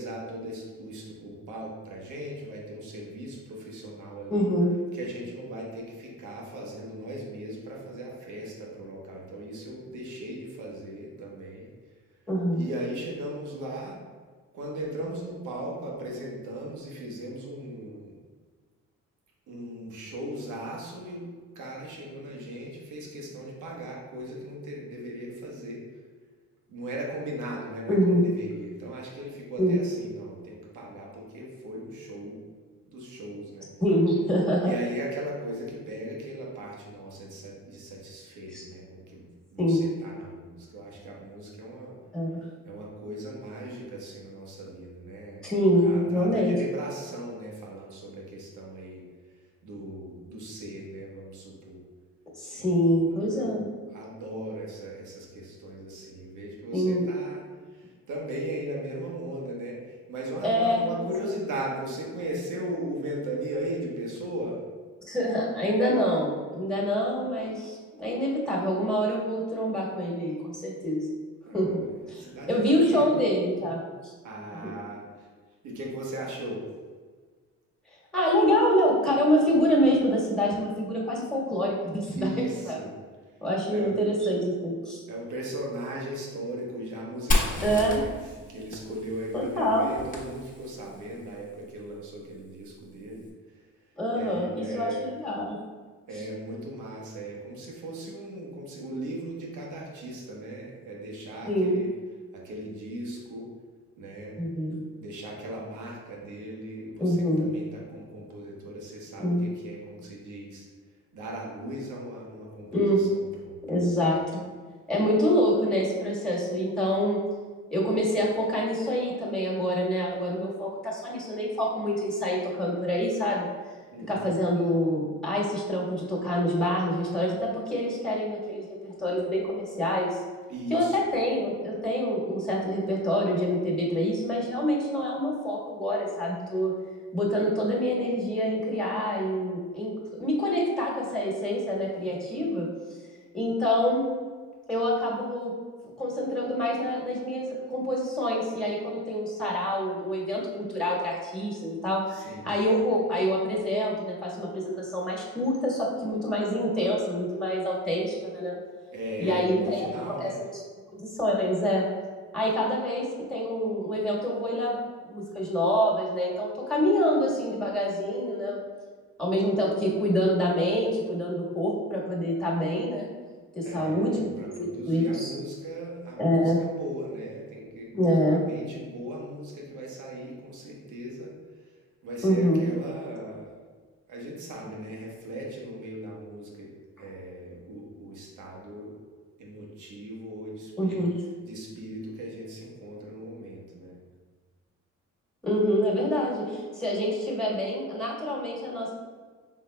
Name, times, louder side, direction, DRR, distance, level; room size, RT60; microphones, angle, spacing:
voice 1, 0.0-4.5 4.9-11.7 12.6-14.0 14.5-18.1 19.5-21.3 21.5-25.8 26.7-32.4 32.9-33.7 34.6-42.0 42.6-49.0 49.6-51.8 52.5-52.8 53.3-53.5 53.9-57.4 57.7-64.6 71.5-71.8 72.0-73.2 74.2-75.3 75.6-76.7 82.1-82.9 83.7-83.9 85.1-93.3 94.1-95.1 96.1-101.9 102.3-103.5 104.0-104.4 104.9-110.7 111.1-113.8 123.9-124.3 130.5-131.0 152.1-152.5 158.9-160.4 173.6-181.3 181.6-181.7 182.0-183.5 184.1-186.7 187.0-188.9 189.4-191.1 191.4-194.0, right 1 dB, 80° right, -2 dB, 1.1 m, -38 dB
voice 2, 4.3-4.7 12.3-12.7 27.9-28.2 29.6-29.8 33.8-34.7 38.5-38.6 39.6-39.9 42.1-42.4 45.4-46.5 52.4-53.7 56.7-57.0 60.4-61.4 65.1-71.1 71.5-71.8 72.1-72.2 72.5-74.1 74.6-74.7 78.1-82.3 82.7-82.8 83.4-85.0 87.6-88.0 89.3-89.9 94.0-95.6 101.5-101.8 104.4-104.8 107.0-107.5 109.2-109.5 112.7-113.0 113.7-114.4 114.9-117.2 117.7-123.5 124.1-130.2 130.7-136.7 137.1-139.9 140.2-142.7 143.3-144.0 144.7-145.5 146.0-158.6 159.2-159.9 160.2-160.5 160.9-161.8 162.3-168.6 169.2-173.1 173.5-174.2 174.6-175.3 176.2-176.6 177.9-178.4 182.2-182.7 190.8-191.1 195.4-198.9, equal, ahead, -5 dB, 1.5 m, -26 dB
Fire, 87.3-91.0, left 1 dB, 25° left, 1.1 m, -31 dB
5.6 x 3.7 x 2.2 m, 1.5 s
cardioid pair, 90°, 30 cm